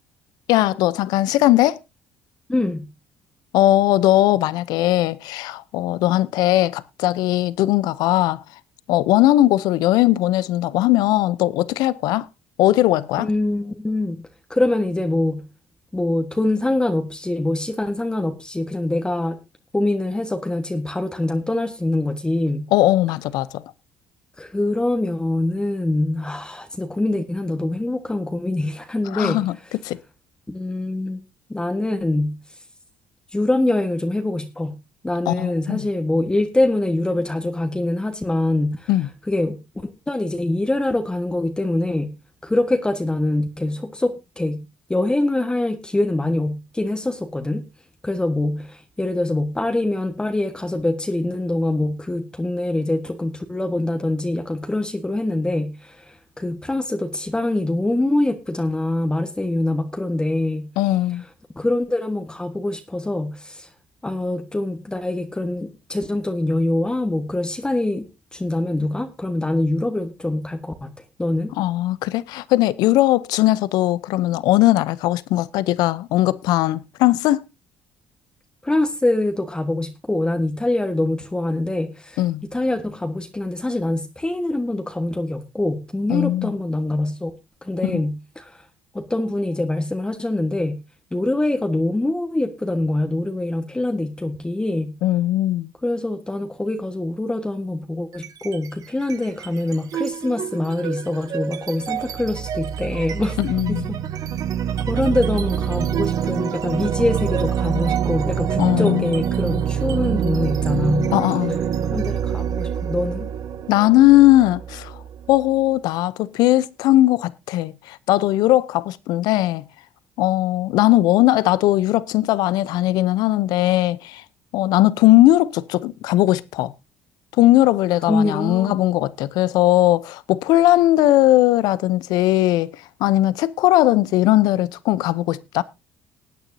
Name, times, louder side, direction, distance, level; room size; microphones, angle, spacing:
voice 1, 0.5-1.8 3.5-8.4 8.9-12.3 12.6-13.3 22.7-23.6 29.1-29.6 29.8-30.0 35.3-35.9 38.9-39.1 60.8-61.2 71.6-77.4 82.2-82.5 86.1-86.5 87.8-88.0 95.0-95.7 103.4-103.9 108.6-109.1 111.1-111.6 113.7-114.9 115.3-119.6 120.2-124.2 124.5-126.7 127.4-132.7 133.0-135.6, left 15 dB, 75° left, 0.6 m, -18 dB
voice 2, 2.5-2.9 13.2-15.5 15.9-19.4 19.7-22.7 24.4-29.4 30.5-31.2 31.5-32.4 33.3-34.8 35.0-38.9 39.3-42.2 42.4-47.6 48.0-60.7 61.5-63.7 64.0-70.9 71.2-71.5 78.6-82.2 82.5-87.3 87.6-88.6 88.9-90.8 91.1-95.0 95.8-103.4 103.7-104.0 104.9-111.1 111.9-113.3 128.1-128.8, left 2 dB, 10° left, 1.4 m, -24 dB
sound 1, 98.1-98.7 99.0-115.6, right 8 dB, 60° right, 1.0 m, -26 dB
20.0 x 9.0 x 2.7 m
supercardioid pair, 75°, 7 cm